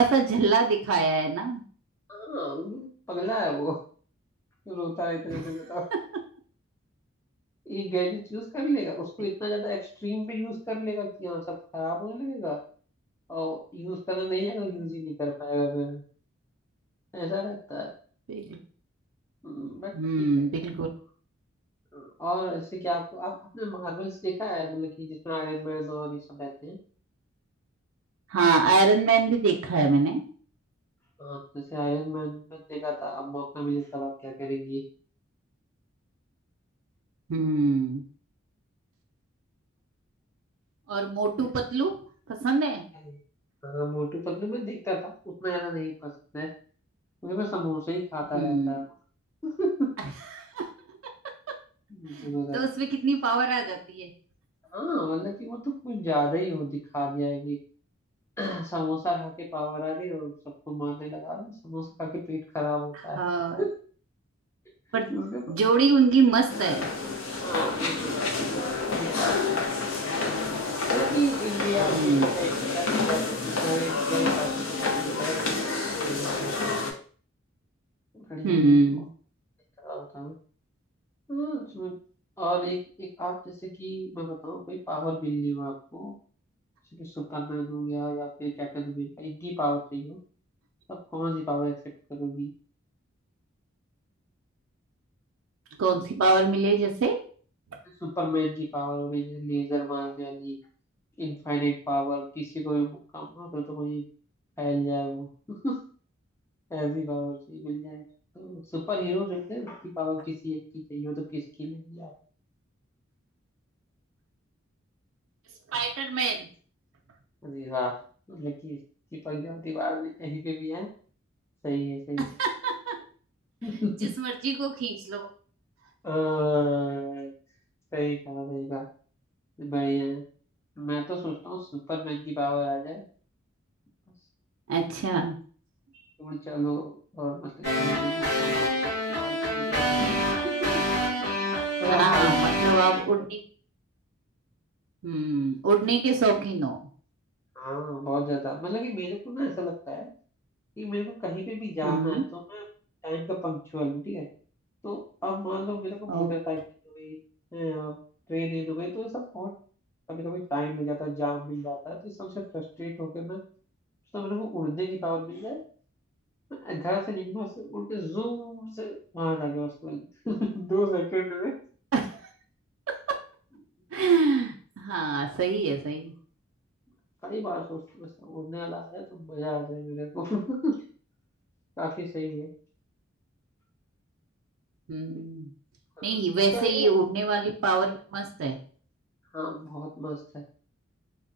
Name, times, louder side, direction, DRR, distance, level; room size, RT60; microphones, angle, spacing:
voice 1, 0.0-1.6 5.3-5.4 14.8-14.9 18.3-18.6 19.9-20.9 28.3-30.2 37.3-38.0 40.9-42.0 42.4-42.8 48.3-48.7 50.3-50.7 52.1-54.1 63.2-63.6 64.9-65.1 65.5-66.9 71.9-72.3 78.4-79.1 95.8-97.2 115.7-116.5 122.4-123.0 124.2-125.3 134.7-135.4 141.9-143.4 145.0-146.8 151.8-152.2 156.1-156.3 171.9-172.2 172.9-173.0 173.9-176.1 184.9-185.5 186.0-188.6, right 4 dB, 85° right, 2 dB, 0.4 m, -24 dB
voice 2, 2.1-3.8 4.7-5.8 7.7-12.6 13.3-16.0 17.1-17.9 19.4-20.5 21.9-26.8 31.2-34.8 43.0-43.2 43.6-45.1 45.4-46.5 47.2-48.8 49.4-49.9 51.9-52.6 54.7-57.6 58.4-60.3 60.7-63.2 63.6-63.7 65.1-65.6 67.4-69.9 70.9-75.7 76.0-76.6 78.1-79.0 79.8-80.4 81.3-82.0 82.4-86.1 86.9-90.2 90.9-91.7 92.1-92.5 98.0-100.6 101.2-104.0 104.6-105.3 105.6-105.8 106.7-108.0 108.4-112.1 117.4-118.0 118.3-118.8 119.1-120.9 121.6-122.4 123.6-124.1 126.0-127.3 127.9-128.9 129.6-130.2 130.8-133.0 136.2-140.2 140.6-140.7 141.8-142.3 147.6-150.1 150.8-152.6 153.0-154.3 154.8-157.2 157.5-158.0 158.3-159.5 160.1-163.4 164.1-165.6 166.5-171.5 177.2-180.8 181.8-182.5 186.0-186.2 186.5-186.9 189.3-190.4, equal, 15° left, 0 dB, 0.4 m, -32 dB
sound 1, 66.5-76.9, left 3 dB, 80° left, 0.5 m, -28 dB
sound 2, 137.6-143.0, equal, 55° left, 1.2 m, -27 dB
3.3 x 2.1 x 2.6 m, 0.43 s
head